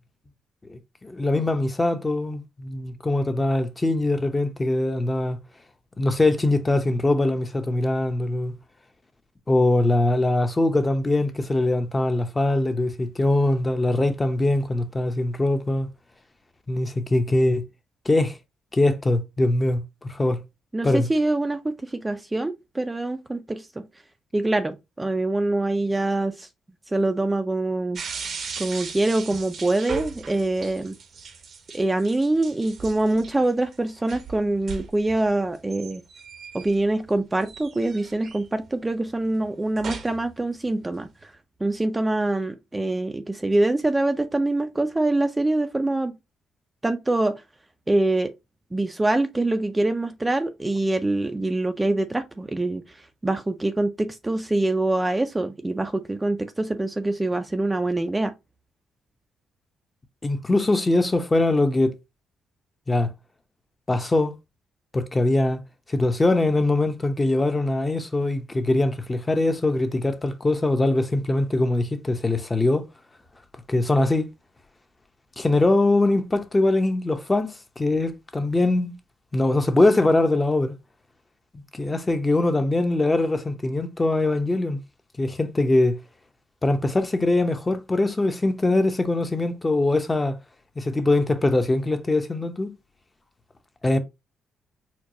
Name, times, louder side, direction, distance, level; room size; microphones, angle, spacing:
voice 1, 0.7-5.4 6.0-8.6 9.5-15.9 16.7-17.6 18.1-18.4 18.7-20.4 20.8-21.1 60.2-61.9 62.9-63.1 63.9-64.3 64.9-65.6 65.9-72.9 73.7-74.3 75.4-78.9 79.3-80.7 81.5-84.8 85.2-86.0 86.6-90.4 90.8-92.7 93.8-94.0, left 2 dB, 20° left, 0.7 m, -22 dB
voice 2, 20.7-23.7 24.3-26.5 26.9-28.0 28.6-31.0 31.7-36.0 36.5-41.3 41.6-46.1 46.8-47.4 47.9-48.3 48.7-53.0 53.2-58.3, right 2 dB, 15° right, 0.4 m, -24 dB
sound 1, 28.0-37.2 37.4-38.7 39.4-40.3 40.7-41.2, right 5 dB, 55° right, 0.7 m, -37 dB
4.4 x 2.2 x 2.6 m
cardioid pair, 90°, 0 cm